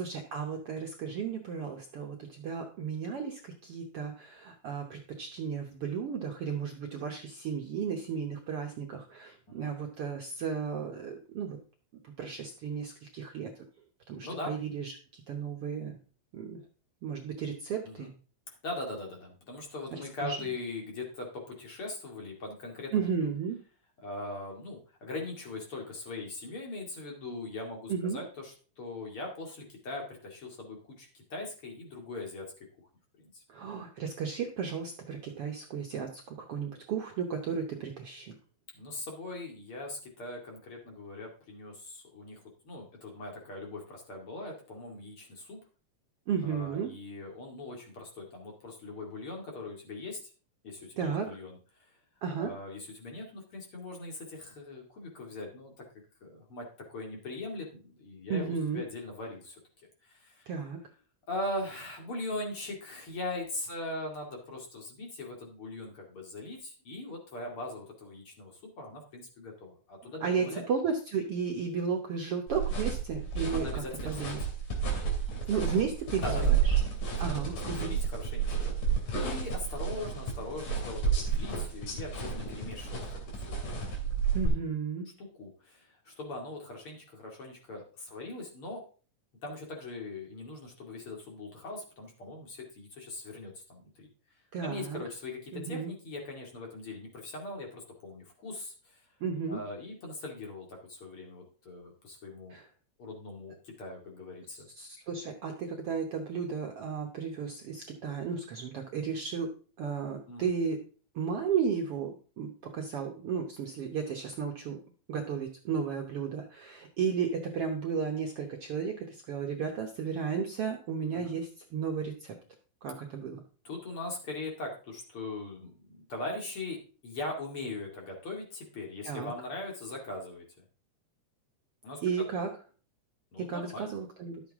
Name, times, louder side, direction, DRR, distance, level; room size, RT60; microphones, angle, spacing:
voice 1, 0.0-11.6 12.2-13.5 14.1-16.0 16.3-16.6 17.0-18.1 19.9-20.5 22.9-23.6 27.9-28.2 33.5-38.3 46.3-46.9 51.0-51.3 52.2-52.5 58.3-58.8 60.5-60.8 70.2-74.4 75.5-76.8 77.2-77.9 84.3-85.1 94.5-95.0 95.5-95.9 99.2-99.6 102.5-102.6 104.8-109.5 109.8-110.8 111.1-114.8 115.1-122.3 122.8-123.4 129.0-129.3 132.0-132.5 133.4-134.4, right 6 dB, 60° right, 2 dB, 1.6 m, -34 dB
voice 2, 14.2-14.5 17.8-18.1 18.6-23.1 24.0-32.5 33.2-33.4 38.7-45.6 46.4-50.2 50.6-51.9 52.4-55.7 56.2-59.6 60.0-60.5 61.3-70.6 73.5-74.4 76.2-76.5 77.1-77.2 77.7-83.9 85.2-88.8 89.4-94.1 94.6-99.0 99.5-102.6 103.0-104.7 110.3-110.5 121.1-121.4 123.6-126.8 127.0-130.4 131.8-132.0 132.3-132.4 133.3-134.0, left 2 dB, 45° left, 0 dB, 3.1 m, -41 dB
sound 1, 72.5-84.5, right 6 dB, 75° left, 4.4 m, -31 dB
12.0 x 7.9 x 3.6 m, 0.39 s
omnidirectional pair, 3.8 m